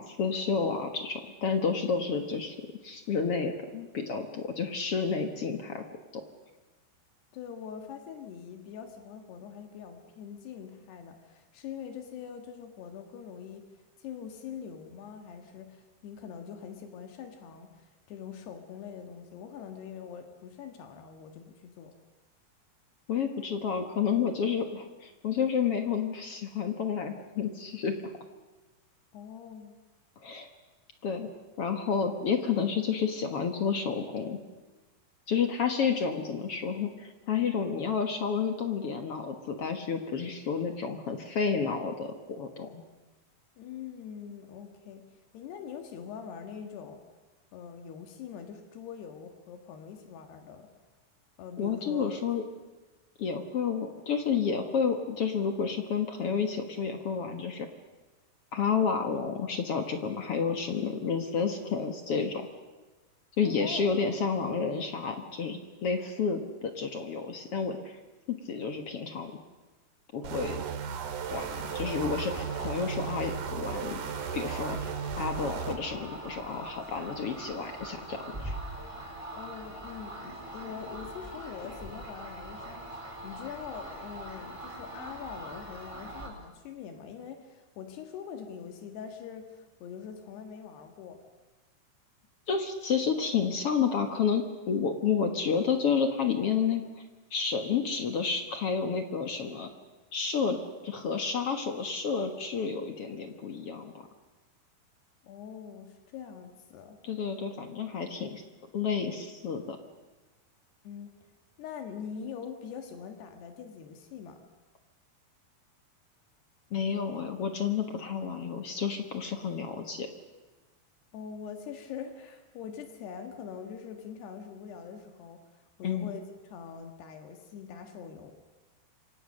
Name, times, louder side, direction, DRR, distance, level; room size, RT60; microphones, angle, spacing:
voice 1, 0.0-2.5 2.8-5.9 23.1-28.0 30.2-30.5 31.0-31.3 31.6-34.4 35.3-42.8 51.6-52.4 53.2-57.7 58.5-62.5 63.4-68.0 68.3-69.3 70.1-70.6 71.3-74.0 74.3-78.5 92.5-96.8 97.3-99.7 100.1-100.6 100.8-103.9 107.0-108.4 108.7-109.8 116.7-120.1 125.8-126.1, left 6 dB, 55° left, 6 dB, 1.7 m, -30 dB
voice 2, 7.3-13.7 14.0-21.9 29.1-29.8 43.6-47.0 47.5-50.7 51.4-52.2 63.5-63.9 79.3-91.2 105.2-107.0 110.9-111.1 111.6-114.4 121.1-128.3, left 7 dB, 85° left, 5 dB, 3.8 m, -43 dB
sound 1, 70.2-75.8, right 7 dB, 60° right, 2.7 m, -35 dB
sound 2, 71.2-86.3, right 1 dB, 10° right, 3.7 m, -43 dB
27.5 x 25.5 x 6.6 m, 1.2 s
omnidirectional pair, 4.6 m